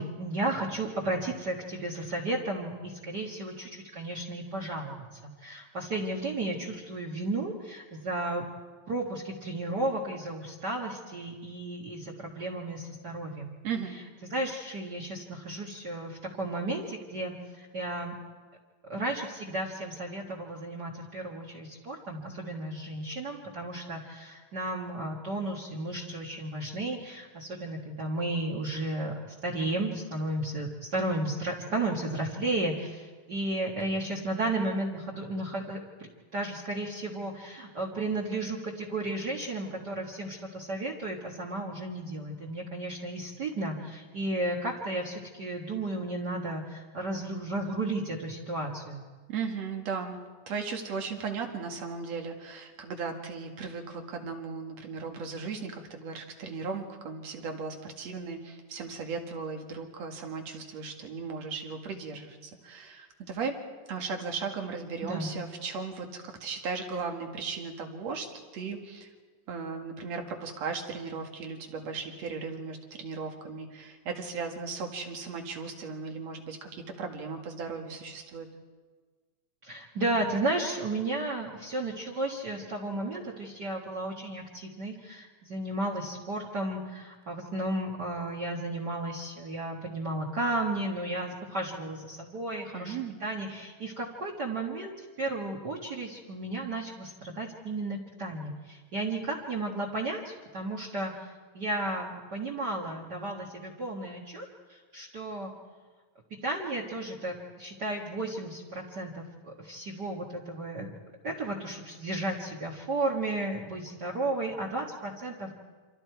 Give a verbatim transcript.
Я хочу обратиться к тебе за советом и, скорее всего, чуть-чуть, конечно, и пожаловаться. В последнее время я чувствую вину за пропуски тренировок, из-за усталости и из-за проблемами со здоровьем. Мгм. Ты знаешь, я щас нахожусь, э, в таком моменте, где я, э, раньше всегда всем советовала заниматься в первую очередь спортом, особенно женщинам, потому что нам, а, тонус и мышцы очень важны, особенно когда мы уже стареем, становимся староим стра становимся взрослее. И, э, я щас на данный момент находу нахо э, пр даже, скорее всего, э, принадлежу к категории женщинам, которая всем что-то советует, а сама уже не делает. И мне, конечно, и стыдно, и как-то я всё-таки думаю, мне надо разлю разрулить эту ситуацию. Мгм, да, твои чувства очень понятны на самом деле, когда ты привыкла к одному, например, образу жизни, как ты говоришь, к тренировкам, всегда была спортивной, всем советовала, и вдруг, э, сама чувствуешь, что не можешь его придерживаться. Ну, давай, а, шаг за шагом Да. разберёмся, в чём, вот как ты считаешь, главные причины того, что ты, э, например, пропускаешь тренировки или у тебя большие перерывы между тренировками. Это связано с общим самочувствием или, может быть, какие-то проблемы по здоровью существуют? Да, ты знаешь, у меня всё началось, э, с того момента, то есть я была очень активной, занималась спортом, а, в основном, а, я занималась, я поднимала камни, но я з ухаживала за собой, хорошее М. питание. И в какой-то момент, в первую очередь, у меня начало страдать именно питание. Я никак не могла понять, потому что я понимала, давала себе полный отчет, что питание тоже, так считай, восемьдесят процентов, э, всего вот этого, э, этого, то, чтоб сдержать себя в форме, быть здоровой, а двадцать процентов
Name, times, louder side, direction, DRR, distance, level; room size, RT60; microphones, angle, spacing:
voice 1, 0.0-8.4 8.9-13.5 14.2-18.1 18.9-29.1 29.4-49.0 65.0-65.3 79.6-105.5 106.4-110.9 111.2-115.6, right 2 dB, 40° right, -1 dB, 1.9 m, -33 dB
voice 2, 13.6-14.0 49.3-50.2 50.5-63.6 63.9-69.1 69.5-78.5 92.7-93.2, right 5 dB, 65° right, 4 dB, 3.1 m, -36 dB
29.5 x 26.0 x 4.7 m, 1.4 s
omnidirectional pair, 3.3 m